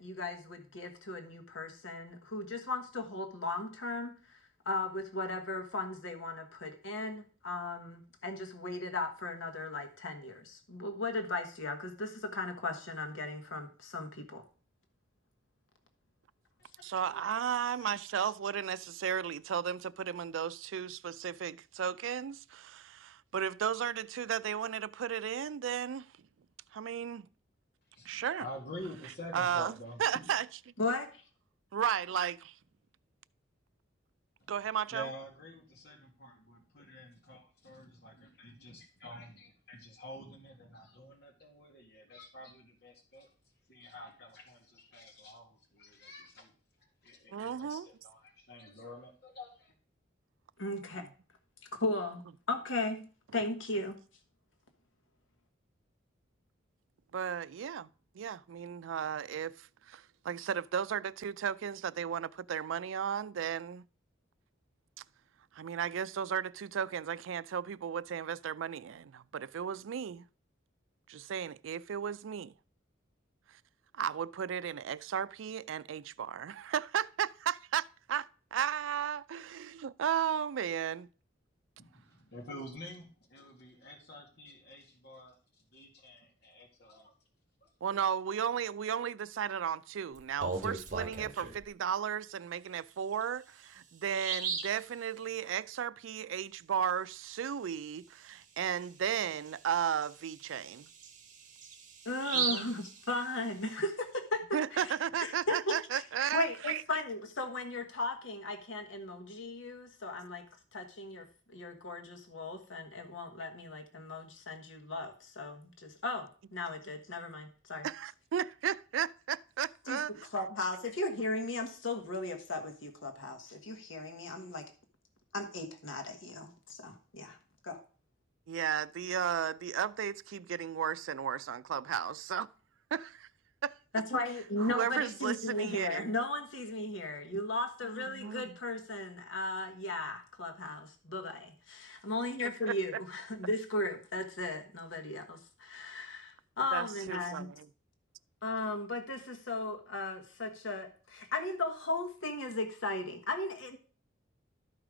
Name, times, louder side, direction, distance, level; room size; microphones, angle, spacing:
voice 1, 0.0-4.4 4.6-14.4 30.8-31.1 50.6-51.1 51.7-53.1 53.3-54.0 102.0-104.9 105.2-106.0 106.3-110.4 110.7-111.2 111.5-117.9 119.9-124.6 125.3-127.4 127.6-127.8 133.9-147.5 148.4-153.8, left 2 dB, 90° left, 1.2 m, -36 dB
voice 2, 16.8-26.1 26.7-27.3 28.1-28.4 29.3-29.7 30.0-30.4 31.7-32.5 34.5-35.1 47.3-47.9 51.0-51.1 57.1-57.9 58.1-63.8 65.5-70.2 71.1-72.5 73.9-81.1 87.8-100.9 102.3-102.7 104.5-106.8 117.8-120.3 128.5-132.5 132.9-133.3 133.6-133.7 134.6-136.1 138.1-138.4 142.7-142.8 146.7-147.7, right 8 dB, 85° right, 0.4 m, -34 dB
voice 3, 27.9-30.2 34.4-34.5 34.9-43.3 43.7-46.5 47.0-49.7 81.8-87.1 87.6-87.7, left 1 dB, 60° left, 2.0 m, -48 dB
Bird vocalization bird call bird song, 90.2-91.6 93.1-93.2 93.6-93.7 94.1-94.8 98.3-98.4 98.8-98.9 99.5-103.7, right 5 dB, 40° right, 1.2 m, -37 dB
12.5 x 4.8 x 5.0 m
head